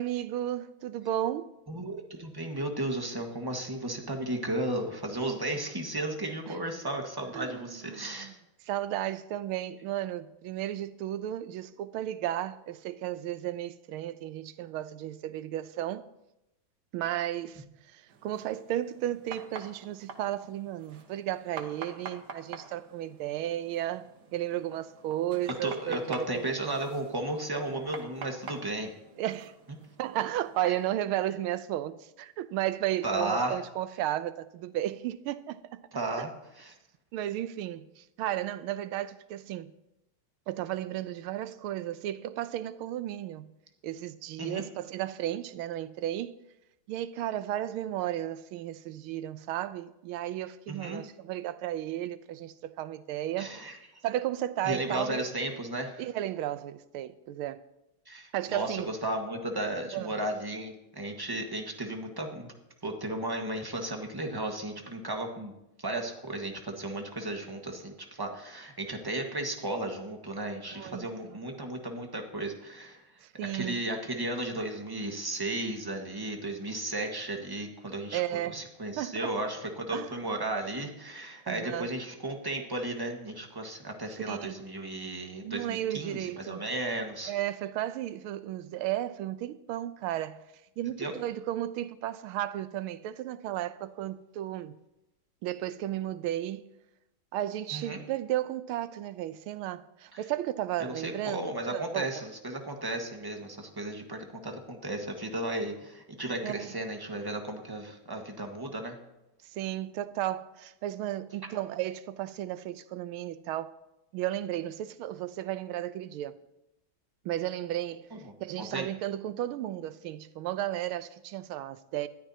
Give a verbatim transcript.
Amigo, tudo bom? Oi, tudo bem? Meu Deus do céu, como assim você tá me ligando? Fazia uns dez, quinze anos que a gente não conversava, que saudade de você. Saudade também. Mano, primeiro de tudo, desculpa ligar. Eu sei que às vezes é meio estranho, tem gente que não gosta de receber ligação, mas como faz tanto, tanto tempo que a gente não se fala, eu falei, mano, vou ligar pra ele, a gente troca uma ideia, relembra algumas Eu tô, coisas, eu tô até pergunta. impressionado com como você arrumou meu número, mas tudo bem. Olha, eu não revelo as minhas fontes, mas foi, foi uma fonte Tá, confiável, tá tudo bem. tá. Mas enfim, cara, na, na verdade, porque assim. Eu tava lembrando de várias coisas, assim, porque eu passei na condomínio esses dias, Uhum. passei na frente, né, não entrei. E aí, cara, várias memórias, assim, ressurgiram, sabe? E aí eu fiquei, mano, acho que Uhum. eu vou ligar pra ele, pra gente trocar uma ideia, saber como você tá e Relembrar os velhos tal, tempos, né? e relembrar os velhos tempos, é. Acho que Nossa, eu assim, gostava muito da- de ah, morar ali. A gente, a gente teve muita, pô, teve uma, uma infância muito legal, assim. A gente brincava com várias coisas, a gente fazia um monte de coisa junto, assim. Tipo, lá, a gente até ia pra escola junto, né? A gente fazia mu- muito. muita, muita, muita coisa. Aquele, Sim, aquele ano de dois mil e seis ali, dois mil e sete ali, quando a gente co- se é. conheceu, eu acho que foi quando eu fui morar ali. Aí depois a Aham, gente ficou um tempo ali, né? A gente ficou assim, até, sei lá, dois sim. mil e Não lembro dois mil e quinze, mais ou direito. menos. É, foi quase, foi uns- é, foi um tempão, cara. E é muito Deu? doido como o tempo passa rápido também, tanto naquela época quanto depois que eu me mudei, a gente Uhum. perdeu o contato, né, velho? Sei lá. Mas sabe o que eu Eu tava não sei como, lembrando? mas Ah, acontece, conta. as coisas acontecem mesmo, essas coisas de perder contato acontecem. A vida vai, a gente vai É, crescendo, a gente vai vendo como que a, a vida muda, né? sim, total. Mas, mano, então, aí, tipo, eu passei na frente do condomínio e tal, e eu lembrei, não sei se você vai lembrar daquele dia. Mas eu lembrei que a Uhum. gente tava Contei? brincando com todo mundo, assim, tipo, uma galera, acho que tinha, sei lá, umas dez.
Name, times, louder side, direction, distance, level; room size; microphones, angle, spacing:
voice 1, 0.0-1.5 6.5-6.6 7.3-8.3 8.6-16.1 16.9-26.5 29.2-29.6 30.0-35.8 37.1-39.7 40.5-43.5 43.8-46.4 46.9-53.7 54.0-55.3 56.0-57.6 58.3-58.9 59.9-60.2 70.7-71.4 73.2-73.8 78.1-78.7 79.0-79.3 79.9-80.2 81.5-81.9 84.3-84.6 85.4-86.6 87.3-90.4 90.8-94.8 95.4-96.8 97.3-102.1 106.4-106.7 109.5-113.7 114.1-116.4 117.2-118.1 118.4-122.1, right 13 dB, 85° right, 1.5 m, -34 dB
voice 2, 1.7-8.3 25.6-28.9 30.7-30.8 33.0-33.6 35.9-36.7 44.4-44.6 50.7-51.0 53.4-53.7 54.6-56.0 58.1-62.5 62.8-65.5 65.8-73.0 73.5-78.2 78.5-87.3 91.0-91.1 97.7-98.0 100.1-100.2 100.8-109.0 118.1-118.2 118.6-118.9, right 1 dB, 15° right, 1.1 m, -34 dB
sound 1, 18.1-30.9, right 5 dB, 55° right, 1.5 m, -47 dB
20.0 x 13.5 x 2.8 m
omnidirectional pair, 2.3 m